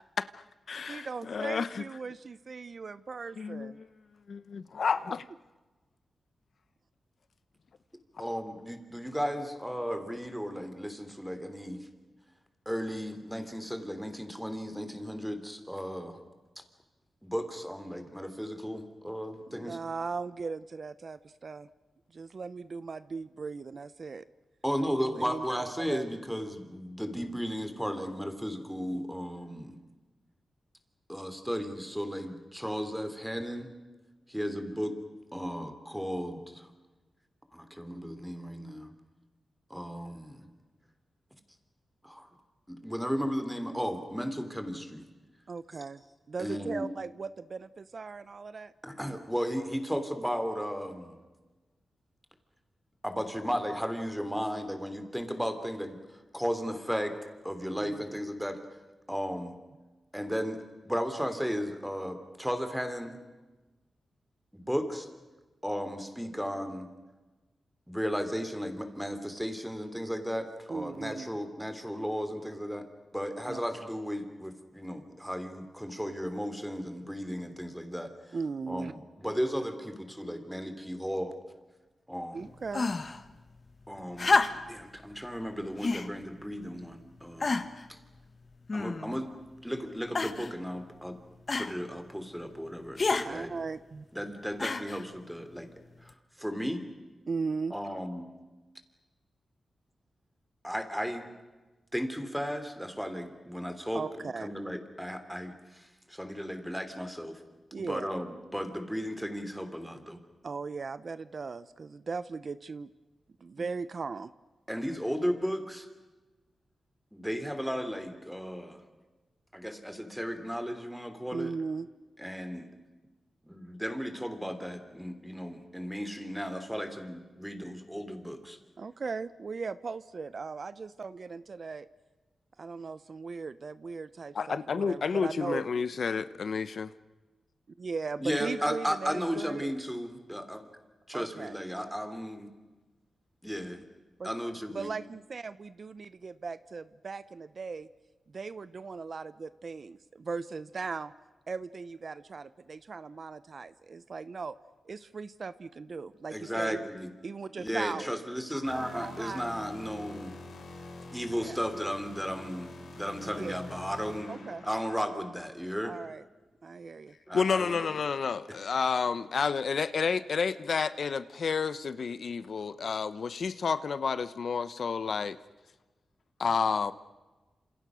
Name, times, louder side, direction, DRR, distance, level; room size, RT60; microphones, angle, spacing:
voice 1, 0.2-1.8 3.4-3.9 4.3-5.3 8.2-8.3 134.3-136.9 167.3-175.4 176.4-176.9, left 5 dB, 65° left, 14 dB, 0.9 m, -30 dB
voice 2, 0.9-3.8 19.5-21.7 22.1-24.2 25.1-26.1 45.5-46.0 46.3-48.7 57.7-58.1 70.7-71.6 73.5-73.6 78.3-78.9 82.3-82.9 93.2-94.1 97.3-97.7 103.9-104.5 107.7-108.1 110.4-112.9 113.4-114.3 121.3-121.9 128.8-131.9 132.6-135.6 137.8-139.7 141.1-141.6 144.2-144.3 144.7-147.9 148.3-151.1 151.5-154.6 154.8-156.9 157.2-158.2 158.7-159.4 161.3-161.6 163.3-163.6 164.3-164.7 165.8-166.2 166.6-167.1, right 4 dB, 50° right, 15 dB, 0.8 m, -38 dB
voice 3, 8.2-11.8 12.6-16.2 17.2-19.8 24.6-29.8 31.1-33.7 34.3-35.0 35.3-36.7 37.5-38.9 39.7-40.4 42.0-42.3 42.7-45.1 46.4-46.9 48.8-51.2 53.0-56.0 56.3-57.1 57.4-58.6 59.1-59.5 60.1-63.2 64.5-65.1 65.6-66.9 67.9-72.9 73.1-78.1 78.7-81.3 82.1-82.5 83.9-84.4 84.7-87.6 87.9-88.0 88.7-89.3 89.6-91.2 91.5-93.5 94.1-95.7 96.0-96.8 97.7-98.3 100.6-101.3 101.9-104.0 104.4-107.4 107.8-110.2 114.7-115.9 117.1-118.8 119.5-121.5 122.2-122.7 123.4-128.6 138.2-140.6 141.1-142.5 143.4-143.8 144.2-144.9 156.3-157.1 157.6-160.3 161.1-165.9 167.3-167.7, equal, ahead, 8 dB, 3.3 m, -35 dB
sound 1, 82.7-83.2 84.2-84.8 85.8-86.1 86.8-86.9 87.4-87.8 88.7-89.2 90.1-90.5 91.5-91.7 93.0-93.3 94.6-95.0 96.1-96.2, left 3 dB, 40° left, 1.6 m, -29 dB
sound 2, 158.7-165.1, left 2 dB, 90° left, 6.2 m, -46 dB
28.5 x 27.5 x 6.4 m, 1.2 s
wide cardioid pair, 100°, 0 cm